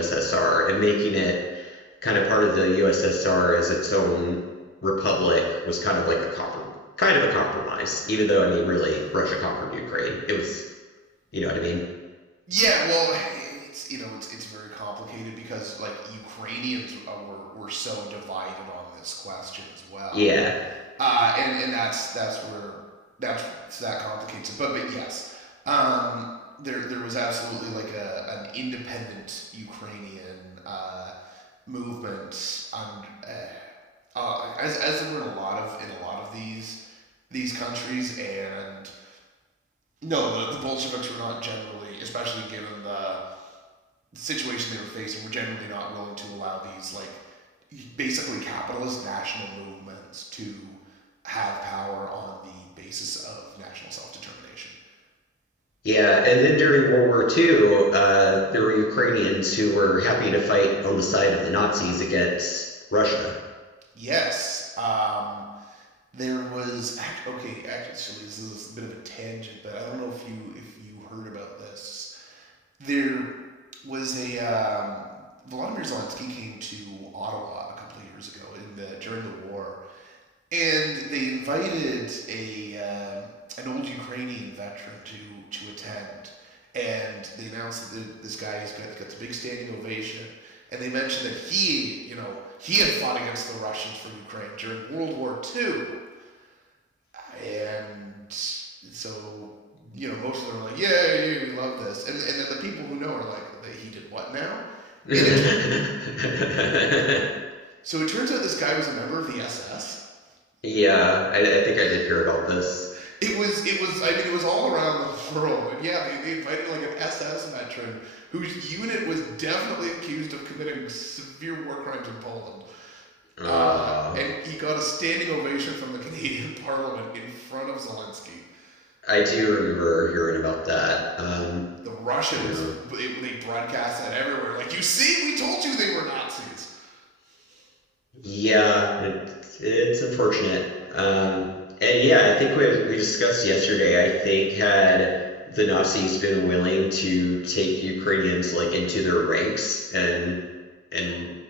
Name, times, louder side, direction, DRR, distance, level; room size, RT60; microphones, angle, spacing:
voice 1, 0.0-1.7 2.0-4.4 4.8-6.7 7.0-10.6 11.3-11.8 20.1-20.5 55.8-62.6 62.9-63.3 105.0-107.2 110.6-112.9 123.4-124.2 129.0-131.6 132.4-132.7 138.2-139.2 139.6-140.6 140.9-141.5 141.8-145.1 145.5-150.4 150.9-151.3, left 1 dB, 60° left, 0 dB, 0.6 m, -22 dB
voice 2, 12.5-20.3 21.0-22.8 23.2-26.3 26.6-33.7 34.1-37.0 37.3-39.2 40.0-43.5 44.1-47.4 47.7-51.0 51.2-54.7 64.0-65.8 66.1-72.5 72.8-73.2 73.8-80.2 80.5-83.3 83.6-96.3 97.1-99.5 99.8-105.6 107.8-110.0 111.8-112.0 112.9-123.1 123.4-128.8 131.4-131.5 131.8-137.0, right 3 dB, 40° right, 0 dB, 0.5 m, -30 dB
5.9 x 2.1 x 3.3 m, 1.3 s
head